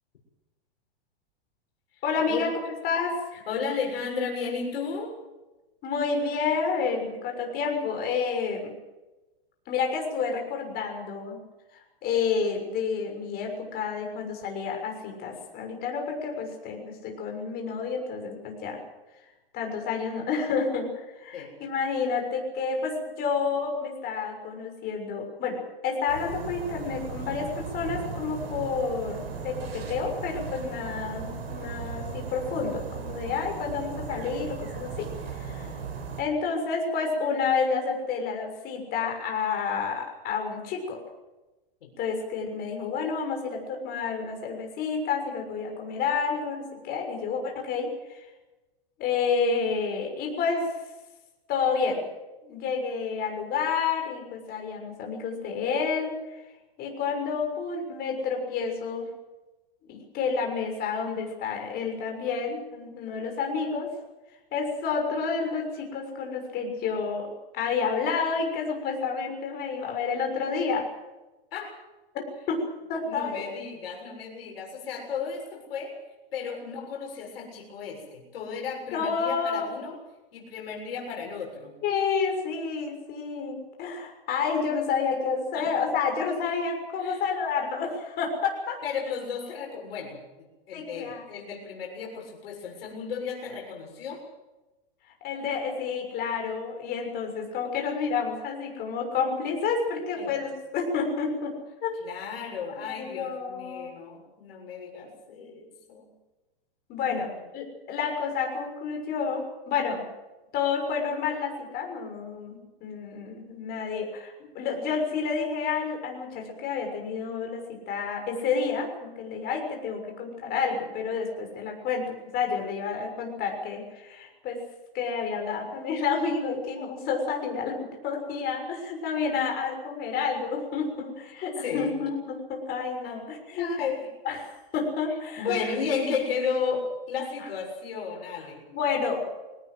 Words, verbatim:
Hola amiga, ¿cómo estás? Hola Alejandra, ¿bien y tú? Muy bien, ¿cuánto tiempo? Eh, mira que estuve recordando eh, de mi época, de cuando salía a citas. Ahorita no, porque pues tengo, estoy con mi novio, entonces pues ya tantos años, ¿no? Sí. Imagínate que pues yo me estaba conociendo, bueno, estaba hablando por internet con varias personas como por de coqueteo, pero pues nada, nada así profundo, como de, ay, ¿cuándo vamos a salir? O cosas así. Entonces, pues una vez le acepté la cita a, a un chico. Sí. Entonces que él me dijo, bueno, vamos a ir a tomar unas cervecitas y luego ir a comer algo, no sé qué. Y yo, bueno, ok. Eh, y pues todo bien. Llegué al lugar y pues habíamos amigos de él. Y cuando pum, me tropiezo y que la mesa donde está él también, uno de los amigos, es otro de los chicos con los que yo había hablado y que supuestamente me iba a ver el otro día. No me digas, no me digas. O sea, todo esto fue, pero no conocías al chico este. Todo era primer día para No, uno y primer día para el otro. sí, sí, sí. Ay, yo no sabía qué hacer, o sea, yo no sabía cómo saludarlo. Pero los dos te reco- bueno, el Sí, de, claro. el del primer día, por supuesto. El segundo día te reconoció. El de, sí, claro. Y entonces como que nos miramos así como cómplices porque Sí. pues... Claro, ay Ay, Dios no. mío, no me digas eso. Bueno, l- la cosa concluyó, bueno, todo fue normal la cita, no, mm, nadie, lo- yo sí le dije al, al muchacho que había tenido la cita ese día, como que le dije, ay, te tengo que contar algo, pero después te la cuento, o sea, yo le iba a contar que, pues, que había hablado con el amigo y que íbamos a salir al otro día también a, a comer algo. Sí. Ay, no. Ay, bueno, ¿y en qué quedó la situación, Ale? Bueno.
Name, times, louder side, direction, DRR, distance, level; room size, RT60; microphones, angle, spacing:
voice 1, 2.0-2.5 2.8-3.2 5.8-8.7 9.7-11.4 11.7-18.8 19.5-35.1 35.4-35.7 36.2-41.0 42.0-48.2 49.0-50.7 51.5-52.1 52.4-56.4 56.8-59.1 59.9-63.9 64.5-67.3 67.5-70.8 72.1-72.6 72.9-73.4 78.9-79.7 81.8-88.8 90.7-91.3 95.2-101.5 101.8-101.9 102.8-103.9 106.9-107.3 107.5-110.0 110.5-124.6 124.9-133.7 134.2-135.6 138.7-139.2, left 5 dB, 30° left, 2 dB, 6.6 m, -30 dB
voice 2, 3.3-5.1 21.3-21.5 41.8-41.9 71.5-71.7 73.1-75.9 76.3-80.0 80.3-81.8 85.5-85.7 87.0-87.2 88.8-94.2 100.2-100.4 102.0-106.1 107.0-107.3 131.6-131.9 133.0-133.2 133.5-134.0 135.4-138.6, left 5 dB, 70° left, 0 dB, 7.1 m, -33 dB
sound 1, 26.1-36.2, right 5 dB, 85° right, 7.5 m, -37 dB
22.5 x 19.0 x 7.9 m, 1.1 s
hypercardioid pair, 140°, 30 cm